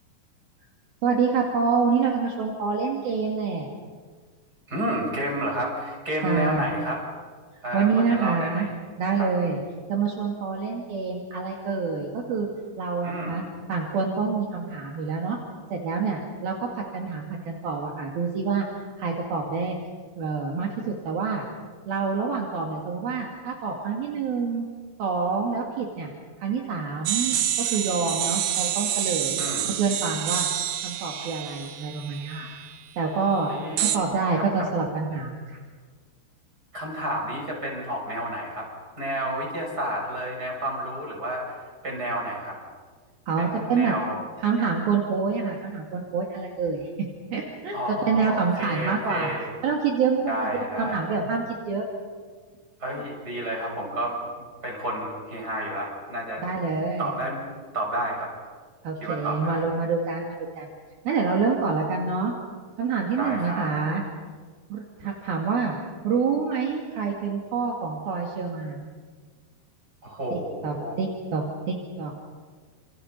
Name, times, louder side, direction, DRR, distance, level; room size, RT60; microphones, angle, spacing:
voice 1, 1.0-3.7 6.2-6.7 7.7-8.7 9.0-9.6 9.9-12.5 12.8-15.4 15.7-18.7 19.0-19.8 20.2-21.5 21.9-24.7 25.0-26.1 26.4-29.4 29.8-30.5 30.8-32.5 33.0-33.5 33.8-35.6 43.3-43.9 44.4-46.9 47.3-49.3 49.6-51.9 56.4-57.2 58.8-60.7 61.1-62.3 62.8-64.0 64.7-65.8 66.0-68.9 70.3-72.1, right 5 dB, 65° right, 0 dB, 4.0 m, -27 dB
voice 2, 4.7-7.0 7.6-8.7 9.2-9.3 13.0-13.4 29.4-29.7 33.5-34.6 36.7-38.7 39.0-41.6 41.8-42.5 43.4-44.2 47.7-49.5 50.3-51.0 52.8-54.2 54.6-56.4 57.0-57.4 57.7-58.3 59.0-59.6 63.2-63.7 70.0-71.0, right 1 dB, 20° right, 0 dB, 7.6 m, -30 dB
sound 1, 27.1-32.8 33.8-34.0, right 11 dB, 85° right, 3.3 m, -28 dB
29.0 x 27.5 x 5.6 m, 1.5 s
omnidirectional pair, 4.8 m